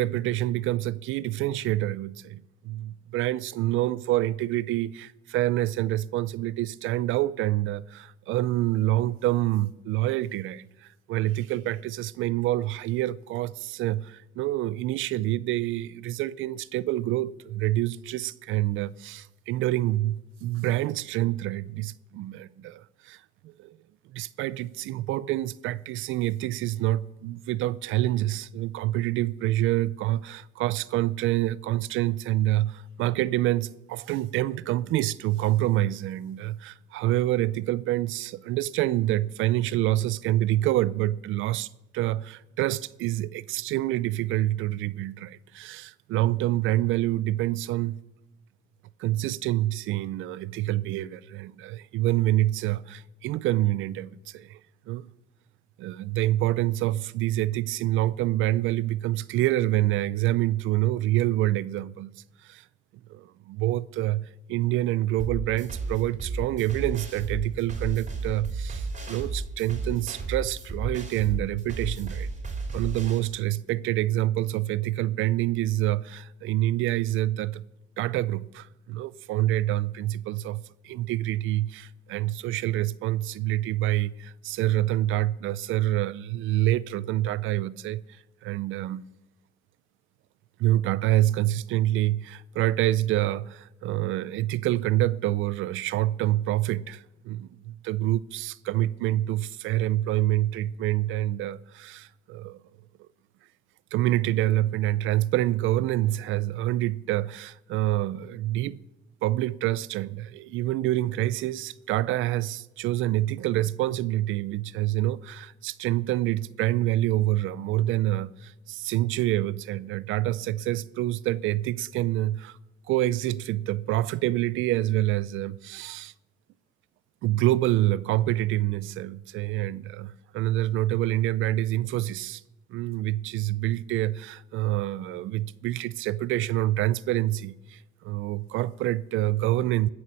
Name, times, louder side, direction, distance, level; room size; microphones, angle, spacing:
voice 1, 0.0-23.8 24.1-41.7 41.9-48.0 49.0-54.6 54.9-55.1 55.8-62.1 62.4-62.6 63.1-72.3 72.7-77.6 78.0-88.0 88.4-89.0 90.6-102.6 103.9-108.8 109.2-122.6 122.9-126.1 127.2-132.4 132.7-139.9, right 15 dB, 90° right, 0.5 m, -27 dB
sound 1, 65.2-73.2, right 3 dB, 35° right, 3.0 m, -33 dB
20.5 x 7.1 x 6.2 m
cardioid pair, 90°, 20 cm